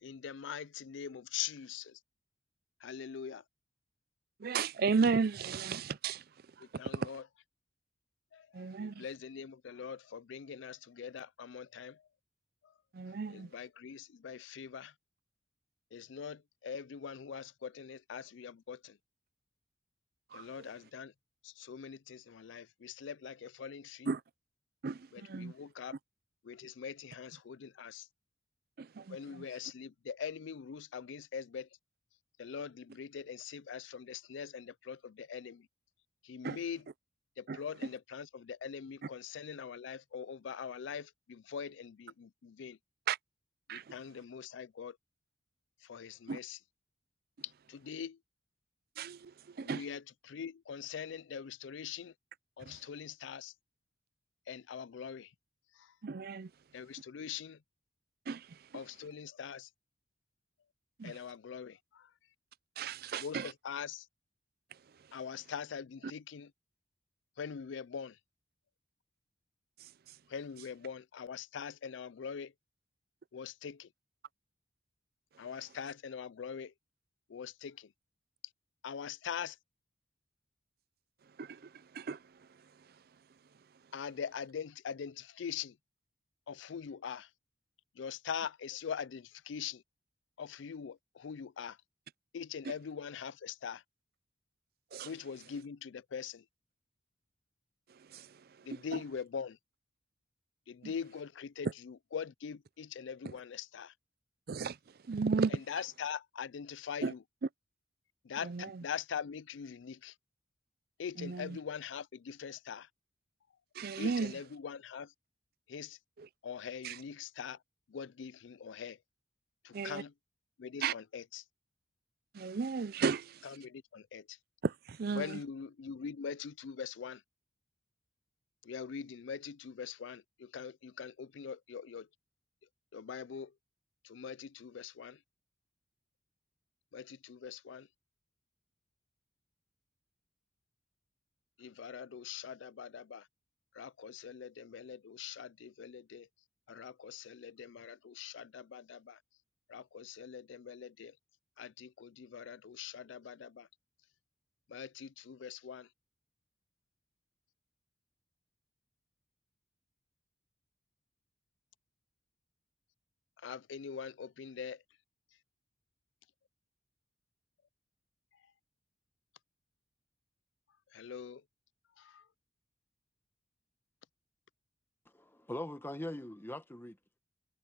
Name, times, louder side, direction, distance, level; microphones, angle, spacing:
voice 1, 0.0-1.9 2.8-3.4 6.8-7.2 8.3-12.0 13.3-14.9 15.9-19.0 20.3-21.1 21.4-24.1 25.1-25.9 26.4-28.1 29.1-31.7 32.4-35.6 36.2-36.8 37.4-42.8 43.7-45.0 45.9-46.6 47.7-48.2 49.6-52.1 52.6-53.5 54.5-55.3 56.7-57.6 58.7-59.7 61.0-61.8 63.2-64.0 65.1-66.5 67.4-68.1 70.3-72.5 73.3-73.9 75.4-76.7 77.3-77.9 78.8-79.6 83.9-85.7 86.5-87.3 88.0-89.8 90.4-91.8 92.3-93.8 95.0-96.4 98.7-99.6 100.7-103.9 105.5-107.2 108.3-110.1 111.0-112.9 114.0-115.1 115.7-116.0 116.4-117.6 117.9-119.0 119.6-120.1 120.6-121.4 123.4-124.4 125.2-127.2 128.7-132.1 132.9-133.5 134.0-135.2 136.9-137.9 141.6-143.2 143.8-146.3 146.7-149.2 149.7-151.1 151.6-153.7 154.7-155.9 163.4-164.8 170.9-171.4 172.0-172.2, left 7 dB, 75° left, 0.4 m, -43 dB
voice 2, 4.4-6.2 6.9-7.1 8.5-9.0 12.9-13.5 20.3-20.4 24.1-24.2 24.8-25.5 28.8-29.4 36.4-36.6 37.5-37.6 43.1-43.2 43.7-43.8 46.3-46.4 49.0-49.3 49.6-49.9 52.7-52.8 56.0-56.5 58.3-58.4 61.0-61.1 62.8-63.5 81.4-81.6 81.9-82.2 92.6-92.7 94.9-95.1 98.1-98.2 98.7-99.0 100.8-100.9 104.5-104.8 105.1-105.6 107.0-107.1 108.4-108.8 111.2-111.6 113.8-114.3 116.2-116.3 116.8-117.0 119.7-120.0 120.8-120.9 122.3-123.4 124.6-125.4, right 5 dB, 55° right, 0.5 m, -34 dB
voice 3, 175.1-177.2, left 1 dB, 10° left, 1.2 m, -42 dB
head